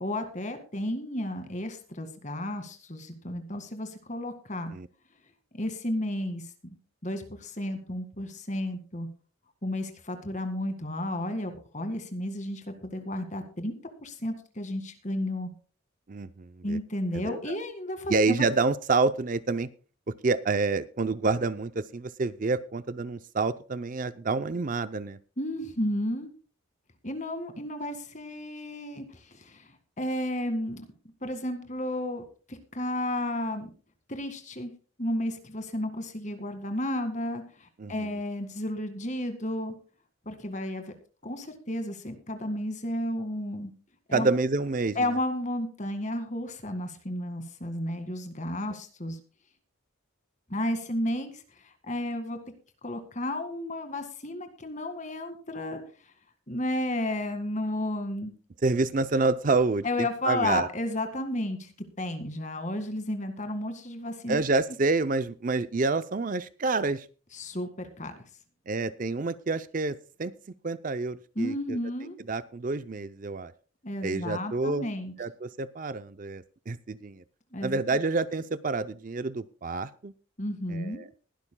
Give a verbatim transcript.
Ou até tenha extras gastos e tudo. Então, se você colocar Hum. esse mês dois por cento, um por cento, o mês que faturar muito, ah, olha, olha, esse mês a gente vai poder guardar trinta por cento do que a gente ganhou. Uhum, é é Entendeu? E verdade. ainda E aí já fazendo dá um salto, né, e também porque, eh, quando guarda muito, assim, você vê a conta dando um salto também, a dá uma animada, né. Uhum. E não e não vai ser, eh, por exemplo, ficar triste no mês que você não conseguir guardar nada, Uhum. eh, desiludido, porque vai haver com certeza, sempre cada mês é um é Cada um mês é um mês, é né. uma montanha-russa nas finanças, né, e os gastos. Ah, esse mês, eh, eu vou ter que colocar uma vacina que não entra, né, no Serviço Nacional de Saúde, Eu tem ia que pagar. falar, exatamente, que tem já. Hoje eles inventaram um monte de Eu vacinas já que sei, mas mas e elas são as caras. Super caras. É, tem uma que acho que é cento e cinquenta euros que que eu já tenho que Uhum. dar com dois meses, eu acho. Aí já tô já Exatamente. tô separando esse esse dinheiro. Na verdade, eu Exa já tenho separado o dinheiro do parto, Uhum.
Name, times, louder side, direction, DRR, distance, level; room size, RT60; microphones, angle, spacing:
voice 1, 0.0-4.7 5.5-6.8 7.0-9.1 9.6-13.7 14.0-15.5 16.6-18.5 25.4-26.3 27.0-30.9 31.2-32.2 32.5-33.7 34.1-34.7 35.0-39.7 40.3-40.9 41.2-43.7 44.1-44.3 45.0-49.2 50.5-51.3 51.6-52.4 52.8-55.8 56.5-58.3 59.8-64.4 67.3-68.1 71.4-72.2 73.8-75.1 77.5-77.8 80.4-81.0, left 1 dB, 35° left, 7 dB, 1.9 m, -32 dB
voice 2, 16.1-16.8 17.2-17.6 18.1-19.7 20.2-25.2 37.8-38.1 44.1-45.0 58.6-60.7 64.3-67.1 68.7-70.3 70.6-71.8 72.3-73.5 74.0-74.9 75.2-77.2 77.6-80.1 80.7-80.9, right 3 dB, 40° right, 13 dB, 0.5 m, -28 dB
20.5 x 11.5 x 2.2 m, 0.37 s
head